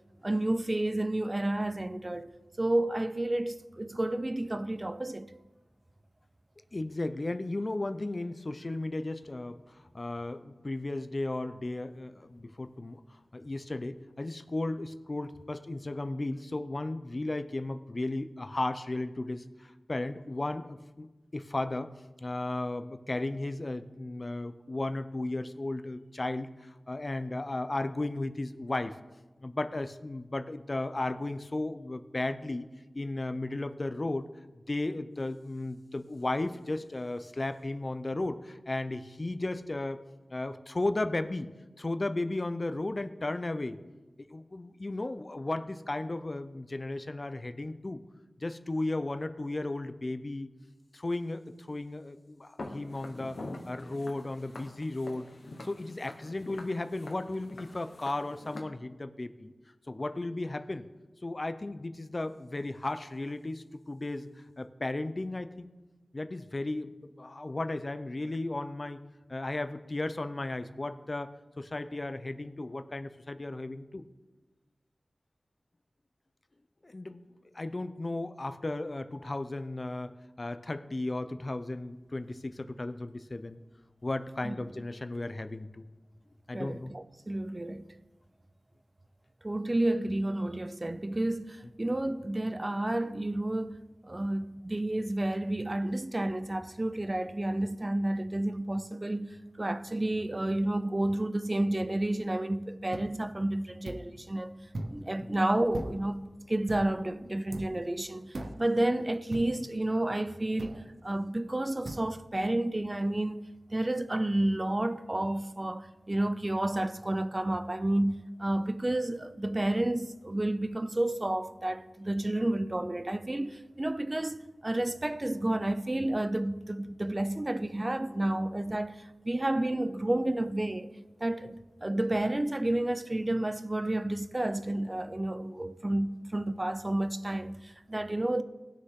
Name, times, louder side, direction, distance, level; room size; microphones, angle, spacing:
voice 1, 0.2-2.3 2.6-5.3 84.4-84.5 86.5-87.8 89.4-93.8 94.0-104.6 104.9-138.4, right 1 dB, 30° right, 0.6 m, -31 dB
voice 2, 6.7-13.0 13.3-21.1 21.3-21.9 22.2-29.0 29.4-32.7 32.9-34.3 34.7-40.0 40.3-41.5 41.8-43.8 44.2-48.0 48.4-50.5 50.9-55.3 55.6-59.5 59.9-60.9 61.2-64.3 64.6-65.7 66.1-69.0 69.3-71.3 71.6-74.0 76.8-77.2 77.5-83.6 84.0-85.8 86.5-86.9 105.2-105.3 131.8-131.9, left 2 dB, 45° left, 0.7 m, -35 dB
Walk footsteps, 52.6-58.6, left 2 dB, 80° left, 1.3 m, -45 dB
sound 1, 102.9-103.1 103.9-104.1 104.7-105.0 105.7-106.1 106.7-107.0 107.5-107.8 108.3-108.7 109.3-109.6 110.6-110.9 111.8-112.1, right 1 dB, 75° right, 1.0 m, -39 dB
19.0 x 6.6 x 3.8 m
wide cardioid pair, 50°, 0 cm